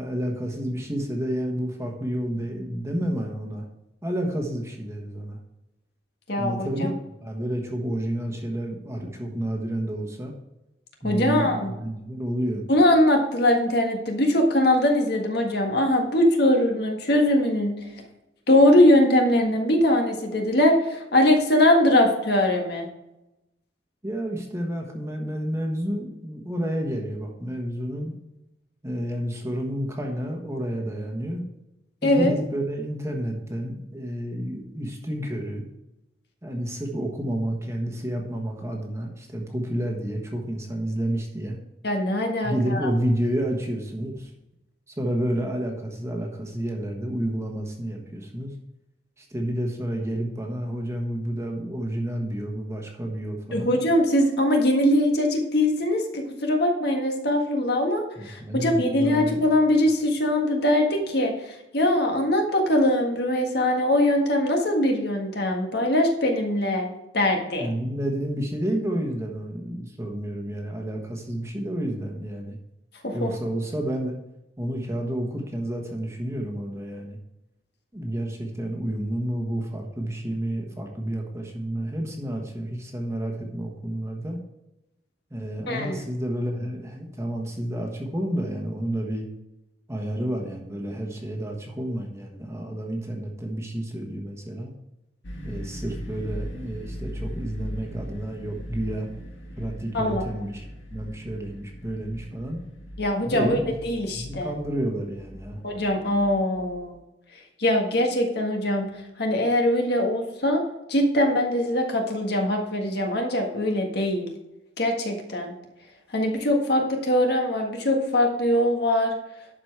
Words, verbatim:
alakasız bir şeyse de yani bu farklı yol de, demem hani ona. Alakasız bir şey deriz ona. Ya hocam. Anlatabildim mi? Yani böyle çok orijinal şeyler hani çok nadiren de olsa Hocam. oluyor. Bunu anlattılar internette. Birçok kanaldan izledim hocam. Aha bu sorunun çözümünün doğru yöntemlerinden bir tanesi dediler. Alexandrov teoremi. Ya işte bak me- mevzu oraya geliyor bak mevzunun e, yani sorunun kaynağı oraya dayanıyor. Evet. Gidip böyle internetten e, üstünkörü yani sırf okumamak, kendisi yapmamak adına işte popüler diye çok insan izlemiş diye Ya ne gidip alaka? o videoyu açıyorsunuz. Sonra böyle alakasız alakasız yerlerde uygulamasını yapıyorsunuz. İşte bir de sonra gelip bana hocam bu, bu da orijinal bir yol, bu başka bir yol E, falan. Hocam siz ama yeniliğe hiç açık değilsiniz ki. Kusura bakmayın estağfurullah ama hocam Yani yeniliğe açık olan birisi şu anda derdi ki ya anlat bakalım Rümeysa hani o yöntem nasıl bir yöntem? Paylaş benimle derdi. yani bilmediğim bir şey değil de o yüzden onu sormuyorum yani alakasız bir şey de o yüzden yani. Yoksa olsa ben onu kağıda okurken zaten düşünüyorum orada yani. Gerçekten uyumlu mu bu, farklı bir şey mi, farklı bir yaklaşım mı? Hepsini açayım. Hiç sen merak etme o konularda. Ee, ama Hı. siz de böyle tamam siz de açık olun da yani onun da bir ayarı var yani böyle her şeye de açık olmayın yani. Adam internetten bir şey söylüyor mesela. Ee, sırf böyle e, işte çok izlenmek adına yok güya pratik Allah. yöntemmiş, ben şöyleymiş, böyleymiş falan. Ya hocam Değil. öyle değil işte. Kandırıyorlar yani. Ha. Hocam aa. Ya gerçekten hocam hani eğer öyle olsa cidden ben de size katılacağım, hak vereceğim. Ancak öyle değil. Gerçekten. Hani birçok farklı teorem var, birçok farklı yol var.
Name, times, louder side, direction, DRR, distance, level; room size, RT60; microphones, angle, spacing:
voice 1, 0.0-3.6 4.0-5.4 6.4-10.3 11.0-12.7 24.0-28.1 28.8-31.4 32.0-35.7 36.4-41.6 42.4-44.3 44.9-48.5 49.2-53.7 58.2-59.4 67.6-72.6 73.1-74.2 74.6-77.2 77.9-84.4 85.3-89.3 89.9-94.7 95.4-99.1 99.6-100.6 100.9-102.6 103.2-105.6, right 1 dB, 15° right, 1 dB, 1.4 m, -30 dB
voice 2, 6.3-6.9 11.0-11.7 12.7-17.8 18.5-22.9 32.0-32.3 41.8-42.9 53.5-61.3 61.7-66.9 67.1-67.7 73.0-73.3 85.7-86.0 99.9-100.3 103.0-104.5 105.6-107.0 107.6-108.9 109.2-110.6 110.9-114.3 114.8-115.5 116.1-119.1, left 1 dB, 60° left, 2 dB, 1.6 m, -22 dB
sound 1, 95.2-106.8, equal, 90° left, 1.8 m, -39 dB
11.5 x 5.1 x 4.7 m, 0.91 s
head